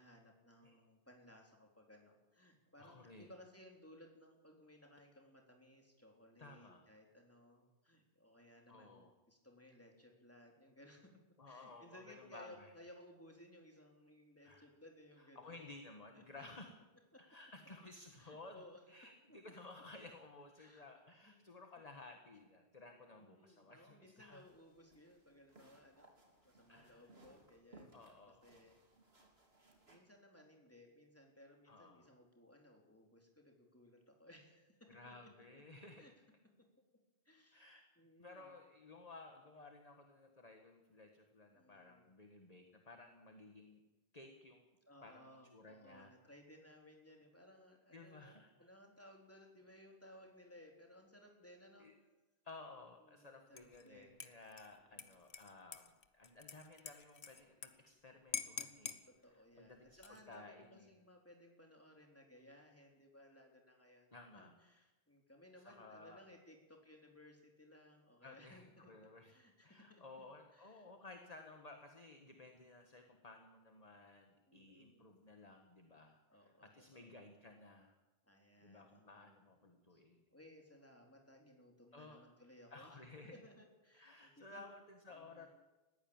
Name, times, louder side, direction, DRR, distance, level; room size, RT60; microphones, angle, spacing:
voice 1, 0.0-11.1 11.5-15.6 16.1-16.5 17.1-17.2 18.2-18.8 19.5-19.6 20.6-20.8 21.2-21.4 23.1-26.2 26.4-28.8 29.6-35.2 35.5-35.6 36.0-36.1 37.3-37.7 38.0-38.6 41.5-42.1 44.9-51.9 53.0-54.2 54.7-55.2 58.6-68.9 69.2-70.3 70.5-70.9 71.1-71.6 74.5-75.1 76.3-77.3 78.2-79.4 79.9-80.0 80.3-83.0 83.3-84.7 85.1-85.5, left 1 dB, 15° left, 1 dB, 3.8 m, -61 dB
voice 2, 2.8-3.3 6.4-6.8 8.7-9.1 11.4-12.7 14.4-14.7 15.2-16.7 17.2-24.4 26.7-27.1 27.9-28.4 31.7-32.1 34.9-36.1 37.5-37.8 38.2-43.8 44.1-44.6 45.0-46.1 47.9-48.7 51.8-51.9 52.4-59.0 59.6-60.9 64.1-64.5 65.6-66.2 68.2-69.3 69.6-78.0 78.6-80.2 81.9-82.2 82.7-83.4 84.0-85.5, left 2 dB, 35° left, 4 dB, 1.7 m, -56 dB
sound 1, 24.3-30.0, right 2 dB, 70° right, 3.8 m, -65 dB
Dishes pots and pans / Liquid, 53.6-53.9 54.2-57.7 58.0-58.1 58.3-59.0 59.9-60.4, left 6 dB, 85° left, 1.5 m, -47 dB
20.0 x 15.0 x 8.9 m, 1.1 s
omnidirectional pair, 1.1 m